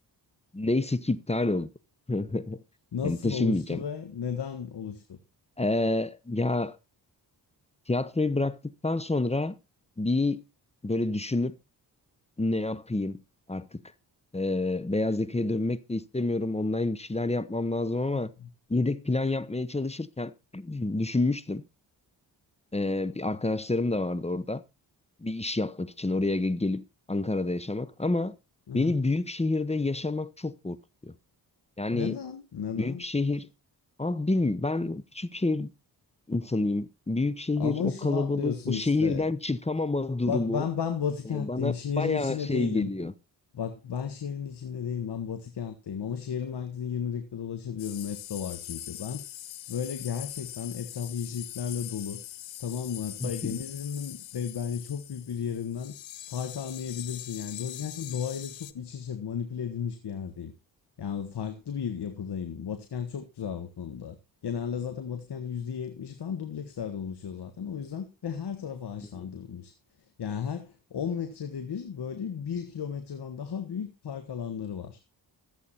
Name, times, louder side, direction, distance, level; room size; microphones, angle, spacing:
voice 1, 0.5-1.7 2.1-2.6 3.0-3.8 5.6-6.8 7.9-9.6 10.0-10.4 10.8-11.5 12.4-13.2 13.5-13.7 14.3-18.3 18.7-21.6 22.7-24.6 25.2-28.3 28.7-30.8 31.0-31.1 31.8-32.2 32.8-33.5 34.0-35.7 36.3-40.6 41.3-43.1 53.2-53.5, left 2 dB, 15° left, 0.9 m, -28 dB
voice 2, 2.9-5.2 18.1-18.5 28.7-29.0 31.9-33.0 37.6-39.3 40.2-42.9 43.5-49.2 49.7-52.2 52.6-55.9 56.3-60.5 61.0-64.2 64.4-69.7 70.2-75.0, left 7 dB, 60° left, 1.6 m, -34 dB
sound 1, 47.8-58.7, left 13 dB, 85° left, 0.9 m, -42 dB
14.0 x 8.3 x 4.3 m
cardioid pair, 60°, 44 cm